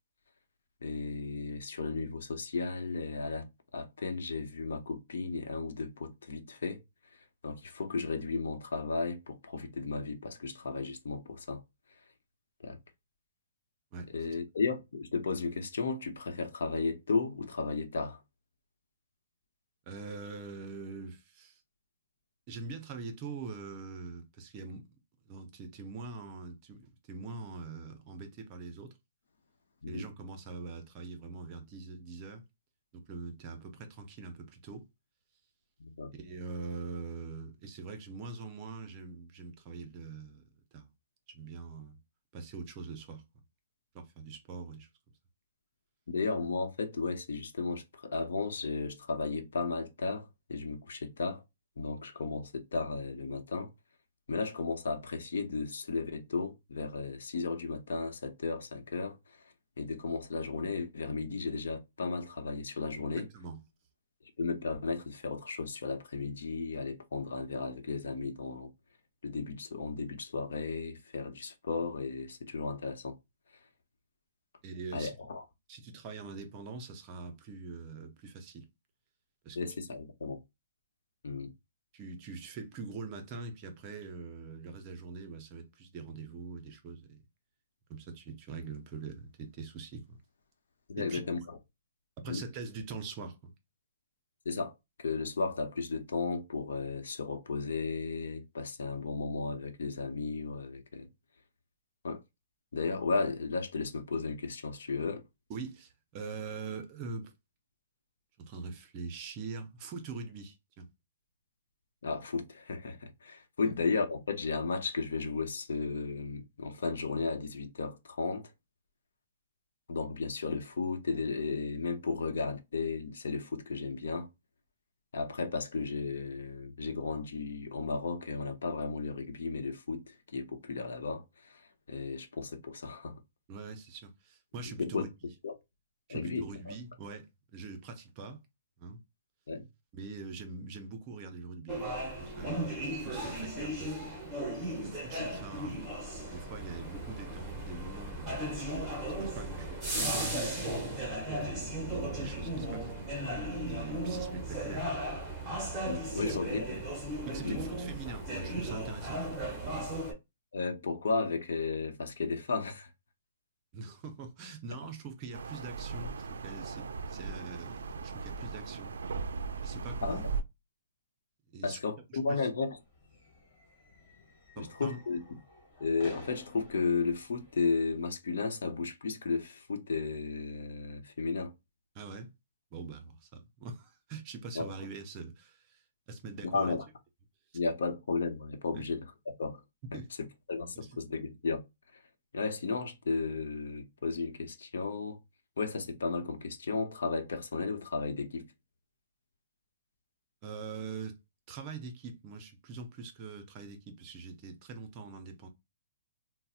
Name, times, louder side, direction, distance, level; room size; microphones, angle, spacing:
voice 1, 0.8-3.5 3.7-6.8 7.4-11.6 12.6-12.8 14.1-18.2 29.8-30.1 35.8-36.1 46.1-51.4 51.8-53.7 54.3-59.2 59.8-63.3 64.4-68.7 69.2-73.2 74.9-75.4 79.5-80.4 81.2-81.5 90.9-91.6 92.3-92.4 94.4-101.1 102.0-102.2 102.7-105.2 112.0-118.5 119.9-124.3 125.1-131.6 131.9-133.2 134.7-135.0 135.4-135.5 136.1-136.7 139.5-139.7 145.2-145.3 155.8-156.8 157.4-157.6 160.5-162.9 170.0-170.3 171.6-172.8 174.6-175.4 175.8-181.5 184.5-184.7 186.4-186.9 187.5-189.6 189.9-190.0 190.5-191.6 191.9-192.0 192.3-195.2 195.6-198.5, left 4 dB, 80° left, 0.7 m, -34 dB
voice 2, 19.9-21.6 22.5-24.9 25.3-28.9 29.9-32.4 32.9-34.8 36.1-40.4 40.7-40.9 41.3-42.0 42.3-43.2 43.9-44.9 63.0-63.6 74.6-75.2 75.7-78.7 79.4-79.7 81.9-87.2 87.9-90.2 91.0-91.2 92.2-93.5 105.5-107.3 108.4-110.8 133.5-135.1 136.1-137.3 137.5-138.4 138.8-139.0 139.9-141.8 142.2-144.1 144.8-145.9 146.3-148.4 149.0-151.0 151.3-152.9 153.7-155.0 156.2-156.4 157.2-159.4 159.6-160.0 163.7-168.9 169.6-170.2 171.5-171.8 172.1-172.5 174.6-175.0 181.9-182.3 182.7-185.8 186.1-186.7 188.7-188.9 189.9-190.1 190.8-190.9 200.4-201.2 201.5-205.5, right 4 dB, 25° right, 0.5 m, -43 dB
sound 1, 141.7-160.1, right 1 dB, 5° right, 0.9 m, -36 dB
sound 2, 165.3-170.4, right 4 dB, 90° right, 0.3 m, -37 dB
sound 3, 172.8-178.1, left 1 dB, 25° left, 2.0 m, -51 dB
4.1 x 2.0 x 2.4 m
hypercardioid pair, 170°, 0 cm